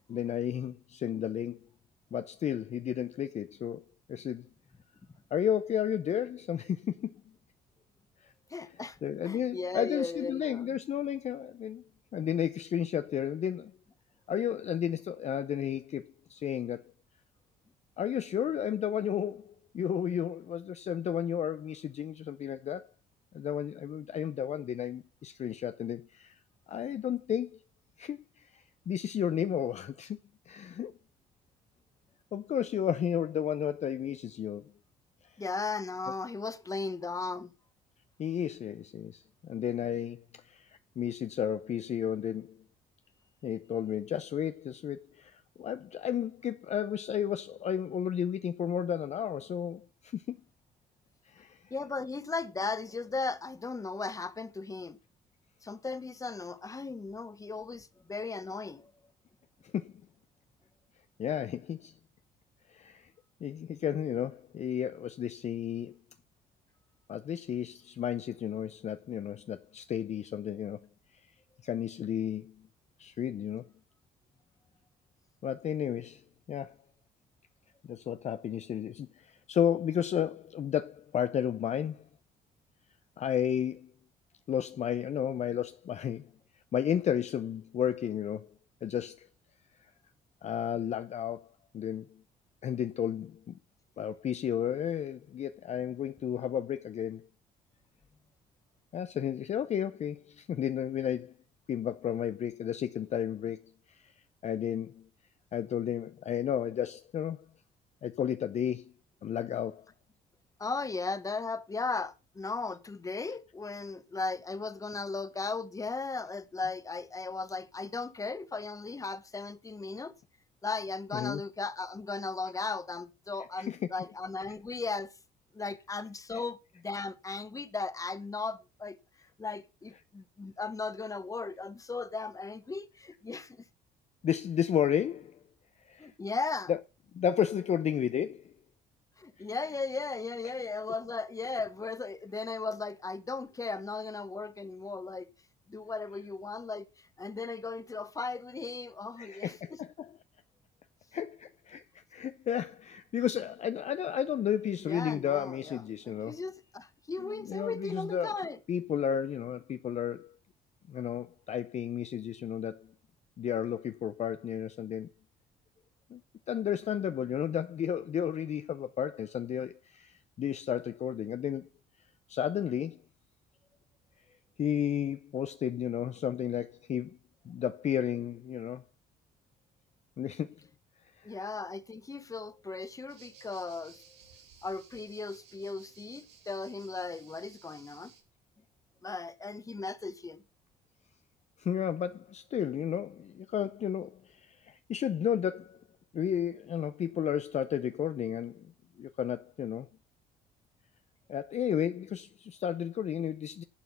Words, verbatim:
Then I sent the link, but still he didn't click it. So I said, "Are you okay? Are you there?" Something. I didn't, Yeah, I didn't yeah, see the link. yeah. There's no link. I mean, and then I screenshot there. And then are you? And then, it's- uh, then he kept saying that, "Are you sure I'm the one you you you was this I'm the one you are messaging or something like that?" The one I'm, I'm the one. Then I screenshot and then I don't think this is your name or what. Of course you are. You're the one what I message you. Yeah, no, he was playing dumb. He is. Yes, yes. And then I messaged our P C O and then he told me, "Just wait, just wait." I'm, I'm keep. I was. I was. I'm already waiting for more than an hour. So Yeah, but he's like that. It's just that I don't know what happened to him. Sometimes he's anno. I know he always very annoying. yeah, he, he, he can. You know, he was this. He at least his mindset. You know, it's not. You know, it's not steady. Something. You know, he can easily switch. You know. But anyways, yeah, that's what happened yesterday. So because uh, of that partner of mine, I lost my. You know, my lost my my interest of working. You know, I just uh, logged out, then and then told our P C O, hey, get, I'm going to have a break again. Ah, so he said, okay, okay. And then when I came back from my break, the second time break, and then I told him, I know, I just, you know, I call it a day. I'm log out. Oh yeah, that happened. Yeah, no, today when like I was gonna log out, yeah, it, like I, I was like I don't care if I only have seventeen minutes. Like I'm gonna Mhm. look at, I'm gonna log out. I'm so I'm like I'm angry as like I'm so damn angry that I'm not like like if I'm not gonna work. I'm so damn angry. Yeah, This this morning, yeah. the, the first recording we did, Yeah, yeah, yeah, yeah, yeah, yeah. It was like, yeah. But like- then I was like, I don't care. I'm not gonna work anymore. Like, do whatever you want. Like, and then I got into a fight with him. Oh yeah, yeah, because I, I, don't, I don't know if he's yeah, reading the no, yeah. messages, you He's know, just uh, he ruins you know, everything all because the the time. people are, you know, people are, you know, typing messages, you know, that they are looking for partners, and then it's understandable, you know, that they, they already have a partners and they they start recording, and then suddenly he posted, you know, something like he the pairing, you know, Yeah, I think he felt pressure because our previous P O C tell him like what is going on. Like, and he messaged him. yeah, but still, you know, you can't, you know, you should know that we, you know, people are started recording, and you cannot, you know, at anyway because you started recording, anyway, this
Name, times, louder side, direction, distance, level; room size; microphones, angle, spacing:
voice 1, 0.1-1.6 2.1-4.5 5.3-7.2 8.2-8.3 9.0-11.8 12.1-13.8 14.3-16.8 18.0-22.9 23.3-26.4 26.7-27.6 28.0-30.2 30.5-30.9 32.3-34.7 38.2-42.6 43.4-50.4 51.3-51.7 59.6-59.9 61.2-61.9 62.7-63.1 63.4-66.0 67.1-70.9 71.6-72.6 73.0-73.7 75.4-76.2 76.5-76.7 77.8-82.1 83.2-83.9 84.5-86.3 86.7-88.5 88.8-89.3 89.8-89.9 90.4-92.2 92.6-93.6 94.0-97.3 98.9-101.3 101.7-103.6 103.9-104.1 104.4-105.1 105.5-107.5 108.0-108.9 109.2-109.9 121.1-121.4 123.6-123.8 124.5-124.6 134.2-135.4 135.8-136.1 136.7-136.8 137.1-138.5 149.2-150.2 151.1-156.4 157.2-158.3 158.7-160.4 160.9-162.9 163.4-165.1 166.1-166.2 166.5-171.7 172.3-173.0 174.6-177.2 177.4-178.8 180.2-180.5 181.2-181.5 191.6-195.8 196.1-198.7 199.0-199.9 201.3-203.6, left 9 dB, 40° left, 0.6 m, -33 dB
voice 2, 8.5-9.0 9.2-10.7 35.4-37.5 51.7-55.0 55.6-58.9 110.6-120.1 120.6-125.1 125.5-129.0 129.4-133.6 136.0-136.7 139.2-145.3 145.7-149.6 154.9-155.8 156.0-158.6 181.2-184.0 184.6-188.1 189.0-190.4, left 4 dB, 20° left, 1.1 m, -37 dB
sound 1, 183.1-188.2, right 7 dB, 85° right, 4.1 m, -58 dB
11.5 x 6.2 x 5.7 m
cardioid pair, 110°, 17 cm